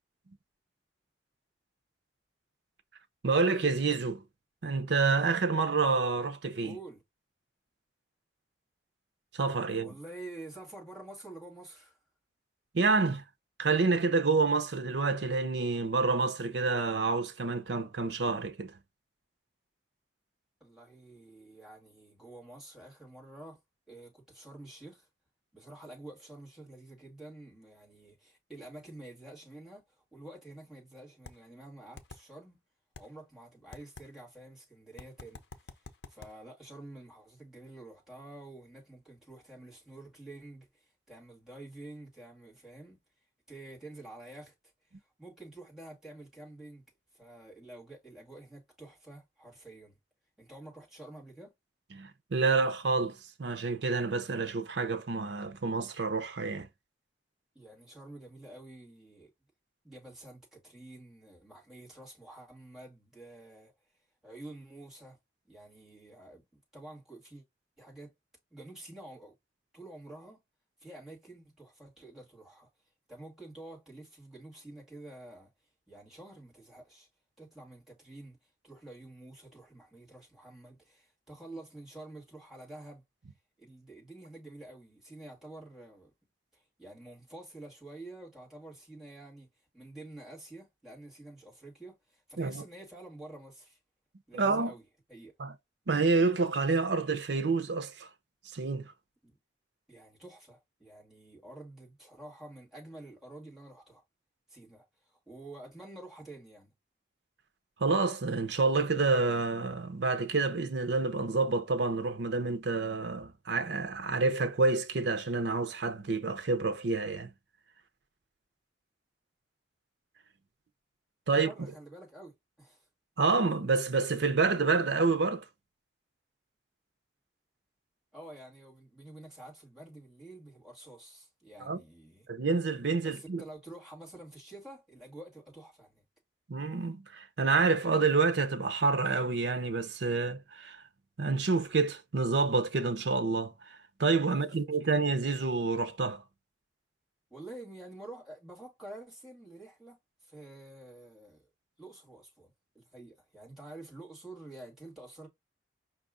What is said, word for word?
بقولك يا زيزو، انت اخر مرة رحت فين؟ قول. سفر يعني. والله سفر بره مصر ولا جوه مصر؟ يعني خلينا كده جوه مصر دلوقتي، لاني بره مصر كده عاوز كمان كام كام شهر كده. والله يعني جوه مصر اخر مره آه، كنت في شرم الشيخ. بصراحه الاجواء في شرم الشيخ لذيذه جدا. يعني الاماكن ما يتزهقش منها، والوقت هناك ما يتزهقش منه. يعني مهما قعدت في شرم عمرك ما هتبقى عايز ترجع، فاهم؟ اسكندريه تاني. فلا، شرم من المحافظات الجميله اللي روحتها، وهناك ممكن تروح تعمل سنوركلينج، تعمل دايفنج، تعمل فاهم، ت- تنزل على يخت. ممكن تروح دهب تعمل كامبينج. فالاجواء الاجواء هناك تحفه حرفيا. انت عمرك رحت شرم قبل كده؟ لا لا خالص، عشان كده انا بسأل اشوف حاجة في م- في مصر اروحها يعني. يعني شرم جميله قوي. جبل سانت كاترين، محميه راس محمد، آه، عيون موسى. يعني آه، طبعا ك- في حاجات. جنوب سيناء عم- طول عمرها فيها اماكن تحفه تقدر تروحها. انت ممكن تقعد تلف في جنوب سيناء كده، يعني شهر ما تزهقش. تطلع من كاترين تروح لعيون موسى، تروح لمحميه راس محمد، تخلص من شرم تروح على دهب. الد- الدنيا هناك جميله قوي. سيناء يعتبر آه، يعني منفصله شويه، وتعتبر سيناء يعني من ضمن اسيا، لان سيناء مش افريقيا. فتحس ان هي فعلا بره مصر. لذيذه اه، قوي الحقيقه. ما هي يطلق عليها ارض الفيروز اصلا، سينا. يعني تحفة، يعني أرض بصراحة من أجمل الأراضي اللي أنا رحتها، سينا. وأتمنى أروحها تاني يعني. خلاص ان شاء الله كده. بعد كده باذن الله نبقى نظبط طبعا نروح، ما دام انت ع- عارفها كويس كده، عشان انا عاوز حد يبقى خبرة فيها يعني. طيب. حر خلي بالك قوي. اه، بس بس في البرد برد قوي برضه. اه يعني هو بيني وبينك ساعات في البرد بالليل بتبقى رصاص اه، يعني. بينزل بينزل بس انت فيه. لو تروحها مثلا في الشتاء الاجواء تبقى تحفة هناك. مم. انا عارف، اه دلوقتي هتبقى حر قوي يعني، بس آه، هنشوف كده نظبط كده ان شاء الله. طيب، واماكن مفيش ايه مشكلة. تانية يا زيزو رحتها؟ والله يعني ما اروح بفكر ارسم لرحلة في الأقصر وأسوان الحقيقة. يعني انت عارف الأقصر يعني تلت آثار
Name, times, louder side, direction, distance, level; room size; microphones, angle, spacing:
voice 1, 3.2-4.2 4.6-6.8 9.3-9.9 12.7-13.2 13.6-18.7 51.9-56.7 92.4-92.6 94.3-94.7 95.4-95.5 95.9-98.1 98.5-98.9 107.8-117.3 121.3-121.5 123.2-125.4 131.7-131.8 132.3-133.4 136.5-140.8 141.2-146.2, right 4 dB, 75° right, 0.6 m, -28 dB
voice 2, 6.6-7.0 9.8-12.0 20.6-23.6 23.9-25.1 25.5-32.6 33.0-43.0 43.5-44.5 44.9-46.9 47.1-50.0 50.4-51.5 57.5-59.3 59.8-63.7 64.2-65.2 65.4-67.4 67.8-68.1 68.5-69.4 69.7-70.4 70.8-72.7 73.1-75.5 75.9-77.1 77.4-83.0 83.6-86.1 86.5-89.5 89.7-93.8 94.3-94.8 95.1-95.3 99.2-99.4 99.9-104.0 104.5-106.7 121.3-122.9 128.1-132.3 133.0-136.0 144.2-144.6 144.8-145.0 147.3-151.5 151.8-155.3, right 2 dB, 5° right, 2.1 m, -49 dB
sound 1, 31.3-31.4 32.0-32.2 33.0-33.1 33.7-34.1 35.0-36.3, left 4 dB, 75° left, 0.6 m, -46 dB
5.3 x 2.3 x 3.8 m
head